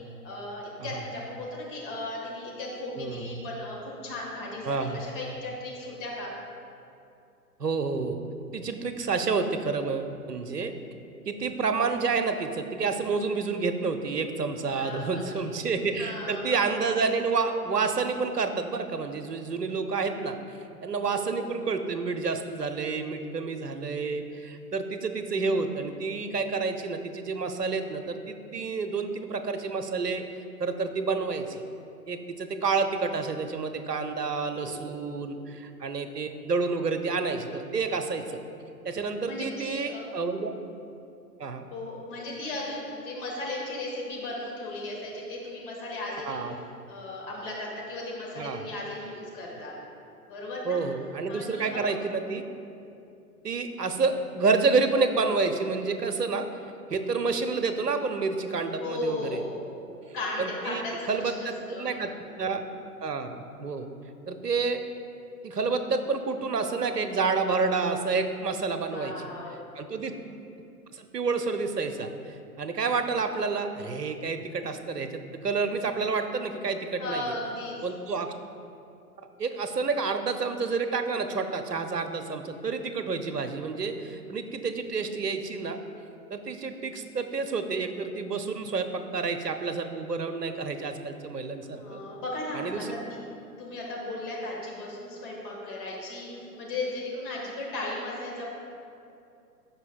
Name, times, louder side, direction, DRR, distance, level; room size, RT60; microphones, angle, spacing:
voice 1, 0.0-6.3 14.7-15.4 16.0-16.4 21.0-21.5 34.5-35.0 39.3-40.1 41.7-46.4 46.9-49.8 50.3-50.8 51.3-51.8 58.8-59.8 60.1-62.0 68.9-69.7 77.0-77.8 91.6-93.2 93.6-98.5, left 2 dB, 35° left, -4 dB, 1.6 m, -36 dB
voice 2, 3.0-3.5 4.6-5.0 7.6-8.2 8.5-10.7 11.3-20.4 20.8-30.2 30.6-31.6 32.1-38.4 38.8-40.5 41.4-41.7 46.3-46.5 48.4-48.7 50.7-52.4 53.4-56.5 56.9-59.4 60.4-60.8 61.1-62.6 63.0-63.9 64.3-64.8 65.4-69.3 69.8-70.1 70.9-77.3 77.8-78.3 79.4-85.8 86.3-92.0 92.5-93.0, right 4 dB, 85° right, 8 dB, 0.7 m, -29 dB
15.0 x 5.4 x 2.4 m, 2.7 s
figure-of-eight pair, 115°, 47 cm